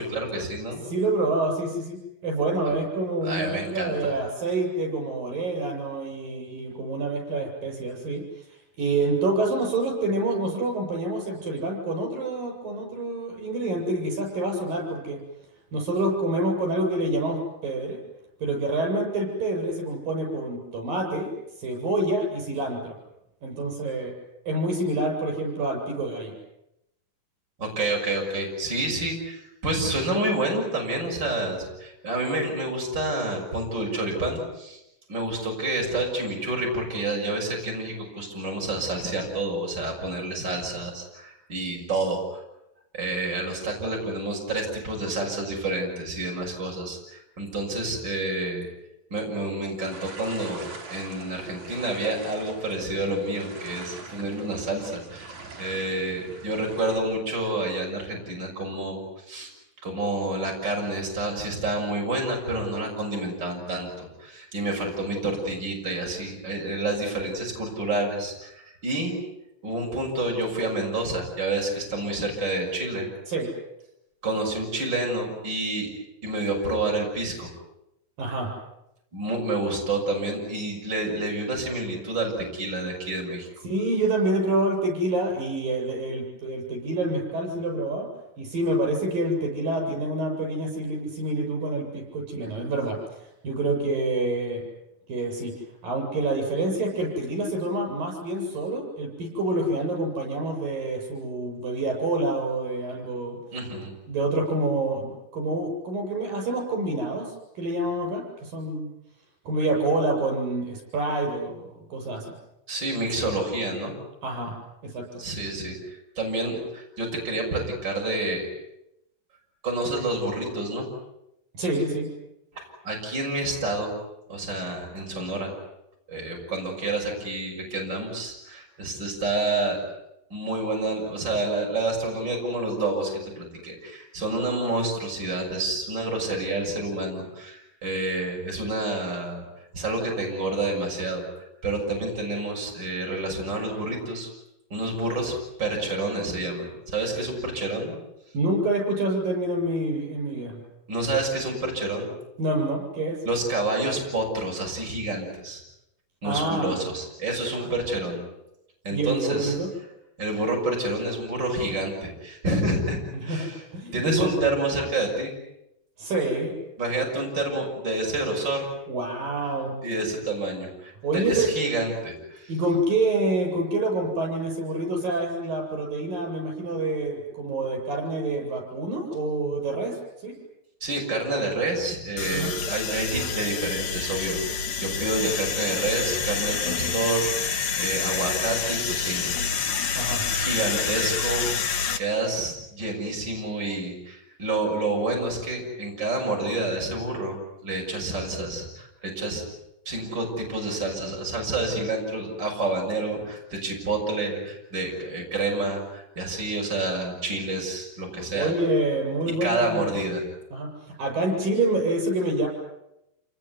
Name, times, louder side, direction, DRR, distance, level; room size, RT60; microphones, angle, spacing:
voice 1, 0.0-0.8 3.2-4.1 27.6-34.8 35.1-42.4 42.9-48.7 49.1-59.5 59.8-69.2 69.6-73.1 74.2-75.9 76.2-77.5 79.1-83.5 103.5-103.9 112.7-113.9 115.2-118.5 119.6-120.9 122.6-123.9 124.3-125.5 126.1-129.8 130.3-139.5 139.7-144.3 144.7-147.9 150.9-152.1 153.3-155.6 156.2-158.2 158.8-159.5 160.2-163.6 163.9-165.3 166.8-168.7 169.8-172.5 180.8-184.4 184.8-189.3 190.3-199.4 199.9-208.5 209.4-210.2, right 2 dB, 30° right, 0 dB, 7.0 m, -29 dB
voice 2, 0.9-15.2 15.7-18.0 18.4-21.3 21.6-23.0 23.4-24.1 24.5-26.3 73.3-73.5 78.2-78.5 83.6-88.1 88.4-94.6 95.1-95.6 95.8-103.4 104.1-108.9 109.5-112.3 114.2-114.6 114.8-115.2 121.6-122.1 148.3-150.6 152.4-153.2 156.2-156.8 157.6-157.7 158.9-159.7 163.1-164.3 166.0-166.6 168.9-169.8 171.0-171.5 172.5-180.4 182.3-182.5 189.9-190.2 208.4-209.8 210.5-212.5, right 2 dB, 85° right, 2 dB, 9.7 m, -27 dB
sound 1, 49.8-57.0, right 4 dB, 60° right, 5.4 m, -43 dB
sound 2, 182.2-192.0, left 6 dB, 70° left, 3.4 m, -28 dB
28.5 x 19.5 x 9.7 m, 0.87 s
omnidirectional pair, 3.9 m